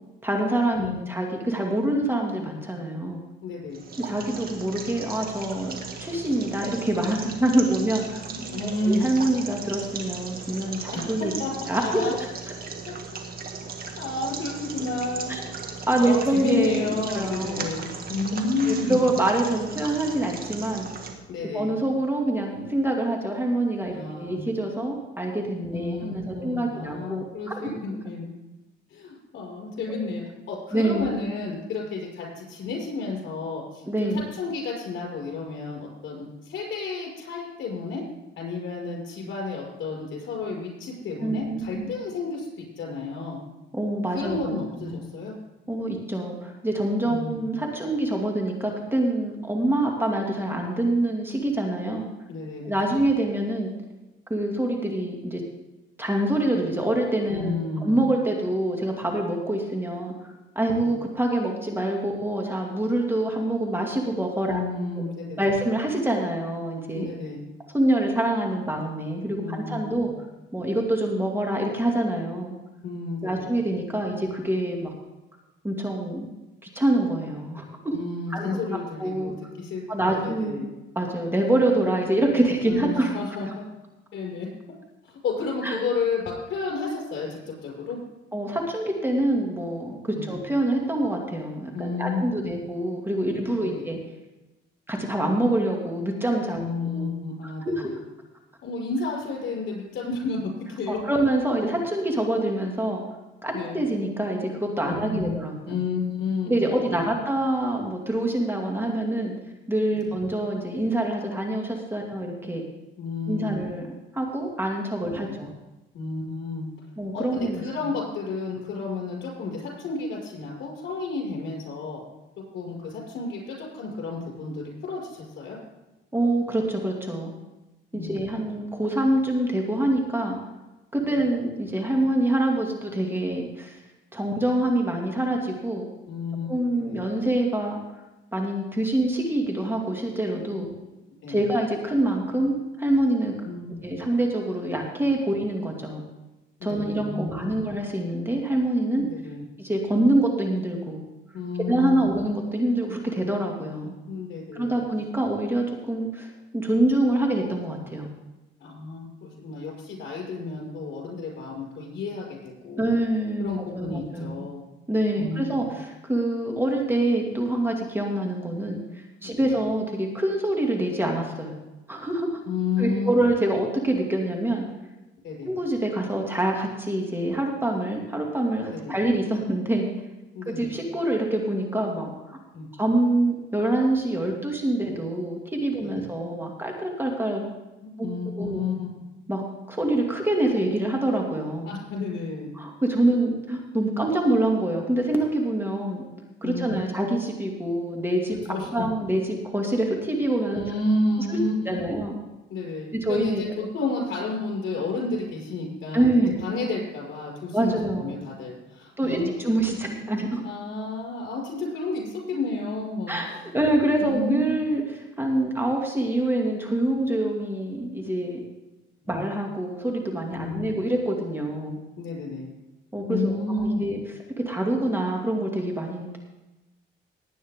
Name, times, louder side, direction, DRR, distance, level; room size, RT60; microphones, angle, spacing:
voice 1, 0.2-3.2 4.0-8.2 8.6-11.3 11.7-12.1 12.7-12.8 15.3-15.4 15.8-17.7 18.7-20.9 21.5-27.7 29.9-30.0 30.7-31.1 33.9-34.2 41.2-41.9 43.7-44.4 44.8-45.1 45.7-52.1 52.6-53.7 54.3-55.4 56.0-64.6 65.4-67.1 67.7-70.1 70.5-72.5 73.2-74.9 75.6-76.3 76.6-78.0 78.3-78.5 79.0-79.3 79.9-80.6 81.0-83.1 85.6-85.8 88.3-94.0 94.9-97.1 97.6-97.9 100.9-103.0 103.4-105.7 106.5-109.3 109.7-112.6 113.3-115.5 117.0-117.9 126.1-127.3 127.9-130.4 130.9-133.8 134.1-135.9 136.5-137.8 138.3-140.7 141.3-143.3 143.8-146.0 146.6-149.0 149.6-151.0 151.7-153.9 154.5-158.1 162.8-163.5 163.7-164.5 164.9-171.5 171.9-172.3 172.8-174.6 175.4-179.9 180.5-182.4 182.8-187.5 188.0-188.1 188.4-188.6 189.3-191.7 192.6-196.0 196.4-200.6 201.3-201.4 201.7-202.1 202.9-203.4 205.9-206.4 207.5-208.2 209.0-210.4 213.1-218.4 219.1-221.8 222.9-224.0 224.5-226.2, right 1 dB, 10° right, 1 dB, 2.3 m, -25 dB
voice 2, 0.8-1.1 3.4-3.8 8.3-9.0 10.9-11.0 11.4-12.1 12.9-13.2 13.6-15.4 15.7-19.1 21.3-21.7 23.9-24.4 25.7-28.3 28.9-38.0 38.4-43.4 44.1-45.3 47.0-47.4 52.3-52.6 52.9-53.0 57.3-57.9 60.8-61.0 64.5-65.5 66.9-67.5 69.4-69.8 72.8-73.5 77.9-80.7 82.6-83.6 84.1-84.5 85.0-88.0 90.1-90.4 91.7-92.5 93.5-93.9 96.5-98.0 98.6-100.5 100.8-101.2 103.5-103.8 104.9-105.4 105.7-107.1 109.9-110.1 113.0-113.6 115.0-115.3 115.9-116.7 117.1-122.0 122.5-125.6 127.9-128.2 131.1-131.2 136.1-137.0 140.6-140.7 141.2-141.5 143.4-143.9 146.6-147.7 149.1-149.4 151.3-152.1 154.1-154.8 158.6-163.0 163.4-164.6 165.2-165.6 169.2-169.6 172.5-173.1 175.2-175.5 178.7-179.0 180.3-180.7 182.5-182.7 185.8-186.0 187.8-188.9 191.7-192.5 196.4-196.7 198.5-198.9 200.5-201.7 202.5-206.1 206.4-209.4 209.7-209.8 210.4-213.2 214.0-214.6 219.1-219.2 220.3-220.7 222.0-222.5 223.1-223.8, left 3 dB, 75° left, -2 dB, 5.6 m, -31 dB
sound 1, 3.7-21.1, right 5 dB, 50° right, 1.9 m, -37 dB
18.5 x 9.3 x 3.7 m, 1.0 s
cardioid pair, 90°, 20 cm